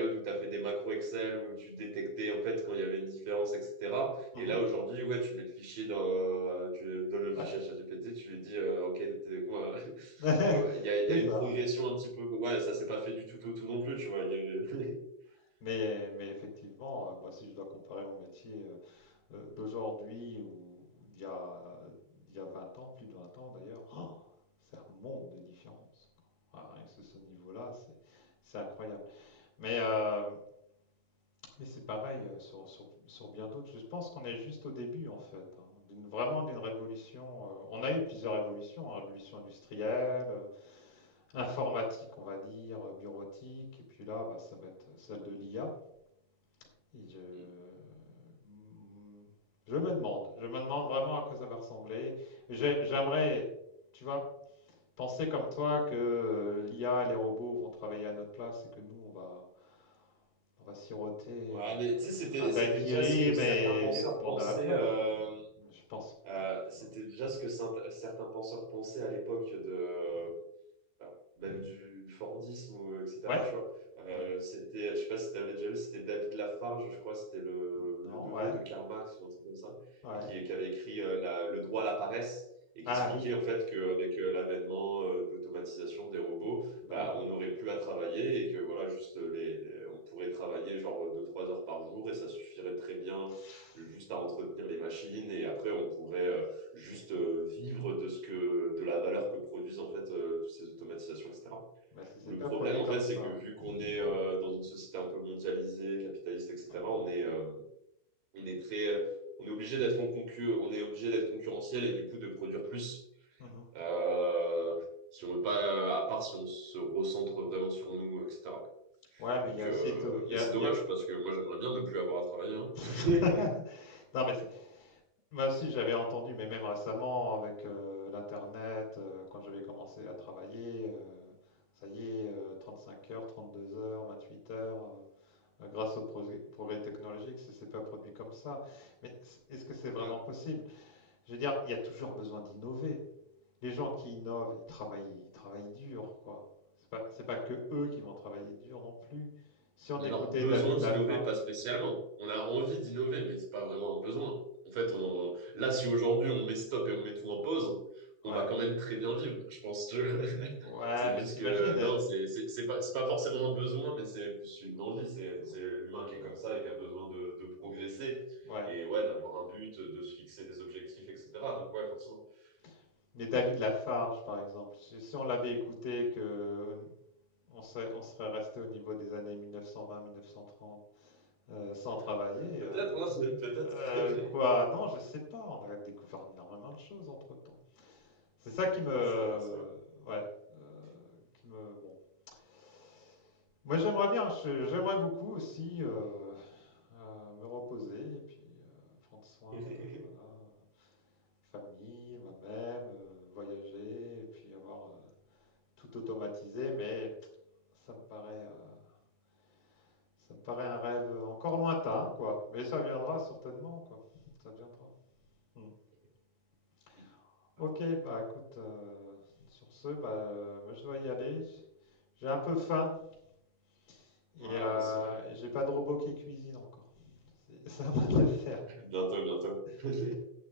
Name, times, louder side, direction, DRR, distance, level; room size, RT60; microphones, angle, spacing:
voice 1, 0.0-15.0 47.3-47.5 61.5-65.5 66.2-70.4 71.0-71.1 71.4-73.6 74.0-79.8 80.1-82.4 82.8-83.0 83.2-101.7 102.2-107.6 108.3-109.1 109.4-113.0 113.7-114.8 115.1-118.7 119.1-123.4 140.0-140.1 150.0-154.4 154.7-157.8 158.2-160.7 161.0-168.2 168.6-172.2 182.6-184.3 189.1-189.6 199.5-200.1 217.0-217.1 224.4-225.1 228.8-230.2, right 2 dB, 50° right, 2 dB, 3.8 m, -35 dB
voice 2, 10.2-10.6 11.1-11.6 14.7-14.8 15.6-22.0 22.3-24.3 24.7-26.0 26.5-30.4 31.6-43.7 44.0-45.7 46.9-48.2 48.4-49.3 49.7-53.4 53.9-54.2 55.0-59.9 60.6-61.9 62.4-65.0 65.6-66.1 71.5-71.6 73.2-73.4 74.1-74.3 77.8-78.6 80.0-80.3 82.9-83.3 86.9-87.2 93.3-93.8 96.2-96.3 96.9-97.0 101.9-103.3 103.6-103.9 106.7-106.8 113.4-113.7 119.2-120.7 122.8-125.0 125.3-131.4 131.8-135.0 135.6-143.0 143.6-146.4 146.9-149.3 149.8-151.3 158.2-158.5 160.6-161.9 165.4-165.5 166.2-166.3 167.6-167.7 168.5-168.7 172.6-172.8 173.1-176.9 177.5-182.8 183.6-187.2 187.5-188.1 188.4-190.3 190.5-191.0 191.4-191.9 192.4-193.2 193.6-198.7 199.2-200.5 200.8-200.9 201.5-205.0 205.8-207.1 207.8-208.8 210.3-213.8 214.4-214.9 215.6-215.7 216.9-217.2 217.6-218.2 218.5-219.2 219.5-221.6 222.2-222.9 223.9-226.7 227.0-227.2 227.5-228.6, left 3 dB, 55° left, -2 dB, 4.5 m, -37 dB
17.0 x 11.0 x 2.3 m, 0.78 s
omnidirectional pair, 5.1 m